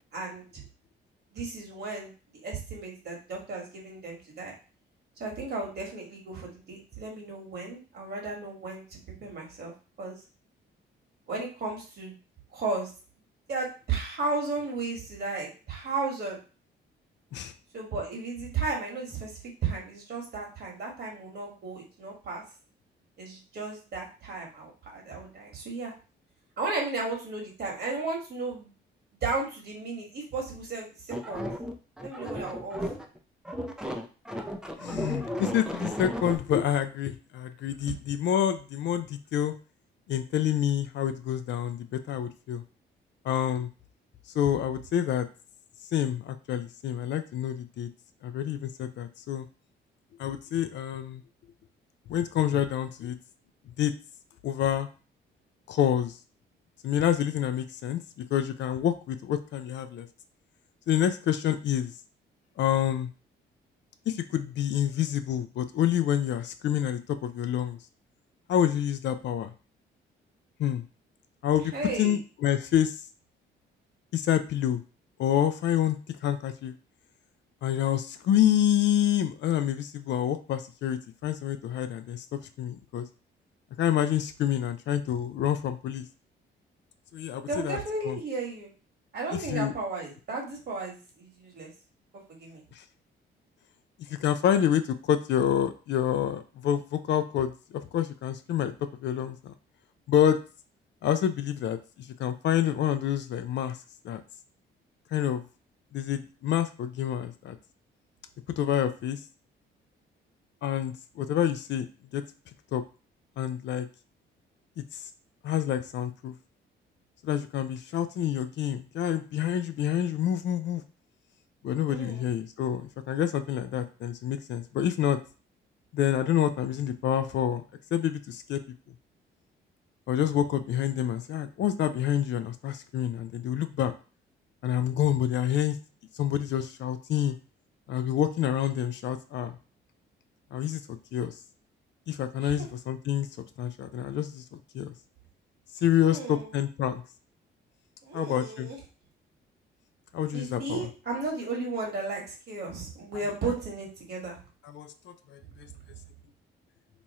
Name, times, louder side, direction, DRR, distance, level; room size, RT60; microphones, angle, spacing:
voice 1, 0.1-0.6 1.3-2.1 2.4-4.5 5.2-9.7 10.0-10.2 11.3-12.1 12.5-12.9 13.5-16.4 17.7-22.4 23.2-25.9 26.6-28.7 29.2-31.5 32.0-32.9 37.8-37.9 71.7-72.2 87.4-88.7 89.1-91.7 92.3-92.6 121.9-122.2 142.4-142.5 146.0-146.5 148.0-148.8 150.3-154.4 155.6-156.0, right 3 dB, 55° right, -1 dB, 1.5 m, -34 dB
sound 1, 31.1-33.2 33.4-36.4, equal, 5° right, 0.5 m, -34 dB
voice 2, 34.8-39.5 40.1-42.6 43.2-43.7 44.3-45.3 45.9-47.9 48.2-49.5 50.2-51.2 52.1-53.2 53.8-53.9 54.4-54.9 55.7-56.2 56.8-60.1 60.9-61.9 62.6-63.1 64.1-67.8 68.5-69.5 70.6-70.8 71.4-71.7 72.0-73.0 74.1-74.8 75.2-76.7 77.6-83.1 83.8-86.1 87.1-87.8 88.0-88.2 89.3-89.7 92.8-92.9 94.1-98.7 99.0-99.5 100.1-100.4 101.0-101.8 102.2-103.8 104.0-104.2 105.1-105.4 105.9-107.6 108.6-109.2 110.6-111.9 112.1-112.2 112.7-112.8 113.4-113.9 115.4-116.3 117.2-120.8 121.6-125.2 125.9-127.6 127.9-128.6 130.1-133.9 134.6-135.8 136.2-137.4 137.9-139.6 140.5-140.8 141.1-141.3 142.1-143.3 143.6-144.9 145.8-147.0 148.1-148.7 150.1-150.8 154.7-155.7, left 10 dB, 65° left, 10 dB, 0.4 m, -27 dB
3.0 x 2.3 x 4.1 m, 0.35 s
cardioid pair, 90°, 20 cm